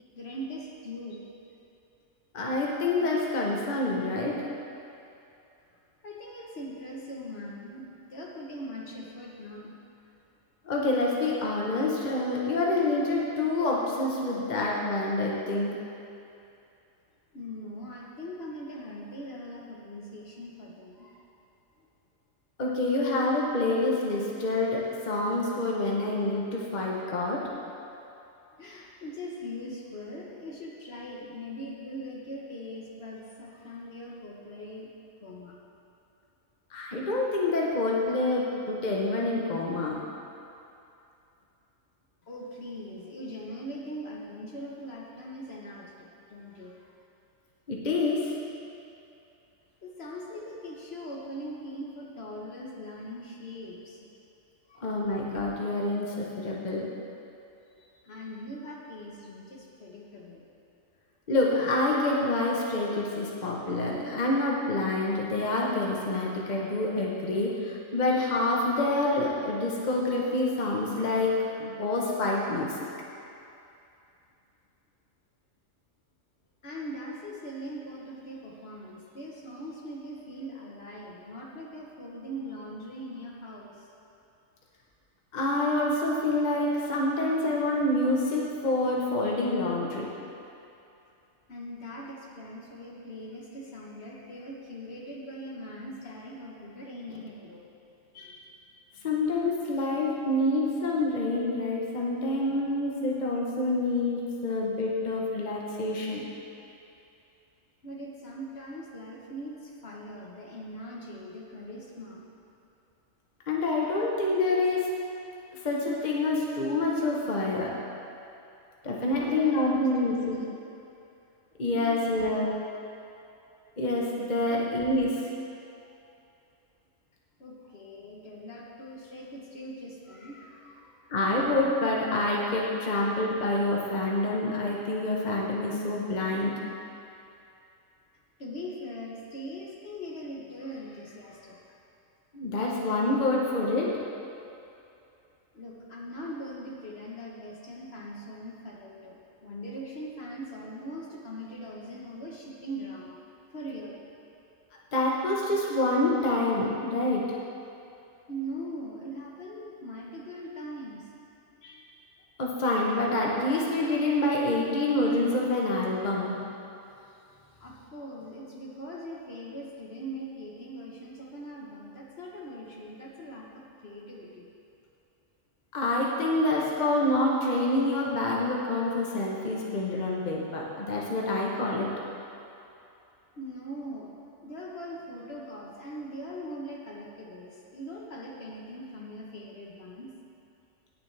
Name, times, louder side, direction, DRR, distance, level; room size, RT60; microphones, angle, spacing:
voice 1, 0.1-1.2 6.0-9.8 17.3-21.3 21.8-21.9 28.5-34.9 35.2-35.6 42.2-46.9 49.8-54.1 54.7-54.9 58.0-60.5 76.6-83.9 91.5-97.7 107.8-112.3 119.0-120.6 121.7-122.7 124.5-124.6 125.6-126.0 127.4-131.0 138.4-141.8 145.5-153.2 153.5-154.0 158.3-161.1 167.6-174.5 183.3-190.1, equal, 50° left, -2 dB, 1.3 m, -41 dB
voice 2, 2.3-4.4 10.6-15.7 22.6-27.4 36.7-40.0 47.7-48.3 54.8-56.9 61.3-72.8 85.3-90.1 98.1-98.4 99.0-106.2 113.5-114.9 115.6-117.7 118.8-120.4 121.6-122.5 123.8-125.2 131.1-136.5 142.3-143.9 154.9-157.2 161.6-161.8 162.4-166.3 175.7-181.9, left 2 dB, 35° left, -3 dB, 1.0 m, -27 dB
17.5 x 7.2 x 3.3 m, 2.7 s
omnidirectional pair, 1.4 m